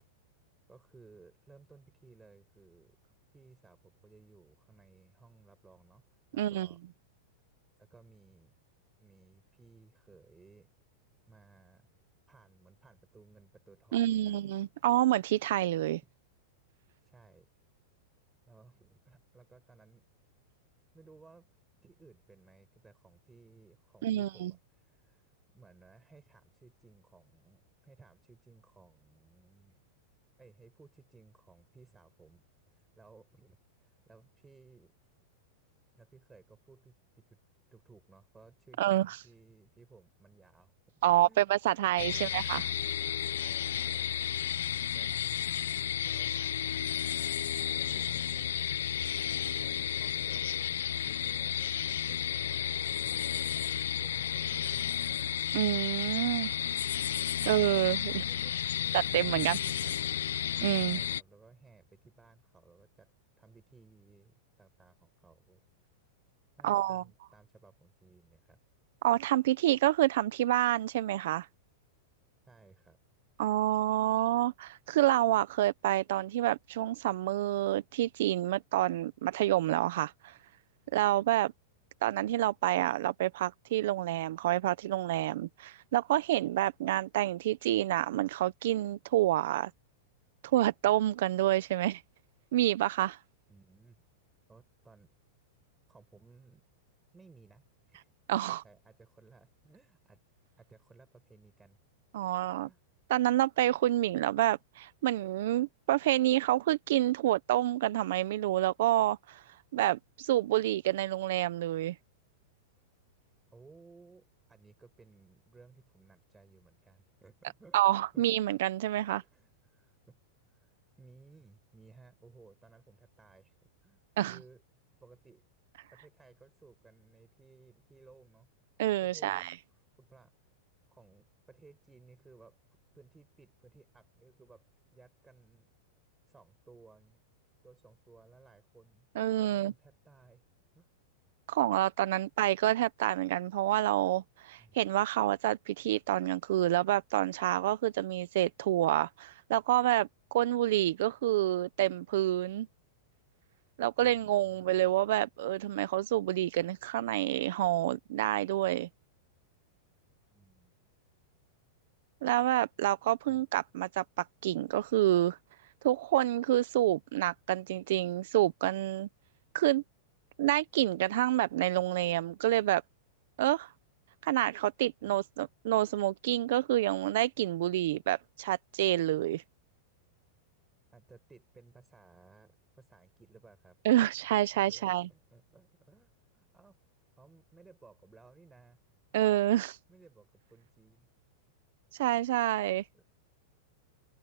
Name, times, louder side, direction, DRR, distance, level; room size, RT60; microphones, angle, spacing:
voice 1, 0.7-3.0 3.3-6.8 7.8-8.5 9.0-10.7 11.3-14.4 17.0-17.5 18.5-20.0 20.9-21.5 21.8-29.8 30.4-34.9 35.9-37.4 37.7-41.6 41.8-42.4 43.4-44.0 44.8-45.2 45.7-47.4 47.8-48.8 49.6-53.5 53.9-55.1 58.1-60.2 60.9-63.1 63.4-65.6 66.6-68.6 72.5-73.0 93.5-94.0 94.5-95.1 95.9-96.6 97.1-98.1 98.4-100.2 100.6-101.8 102.6-102.8 113.5-117.8 118.1-118.2 119.2-120.2 120.4-124.6 125.0-125.4 125.9-128.5 129.0-130.3 130.9-132.6 132.9-135.7 136.3-137.2 137.6-139.1 139.5-140.4 140.7-140.9 144.6-144.8 154.0-154.8 160.3-160.7 163.3-163.5 180.9-183.8 184.1-184.2 184.5-186.9 187.2-188.8 189.9-191.1 192.9-193.0, right 4 dB, 10° right, 6.8 m, -60 dB
voice 2, 6.4-6.7 13.9-16.0 24.0-24.5 38.8-39.1 41.0-42.6 55.5-56.5 57.4-58.2 58.9-59.6 60.6-61.0 66.6-67.0 69.0-71.5 73.4-80.3 80.9-81.5 82.0-89.7 90.5-92.0 92.5-93.2 98.3-98.6 102.1-102.7 103.1-109.4 109.7-111.9 117.7-119.2 124.2-124.4 128.8-129.5 139.1-139.7 141.5-152.7 153.8-158.9 162.2-165.4 165.8-169.1 169.5-169.8 170.4-172.8 173.4-173.7 174.2-179.4 183.8-185.1 189.1-189.8 192.0-192.8, right 14 dB, 70° right, 1.2 m, -28 dB
sound 1, 42.0-61.2, left 10 dB, 85° left, 1.1 m, -32 dB
open air
hypercardioid pair, 135°, 0 cm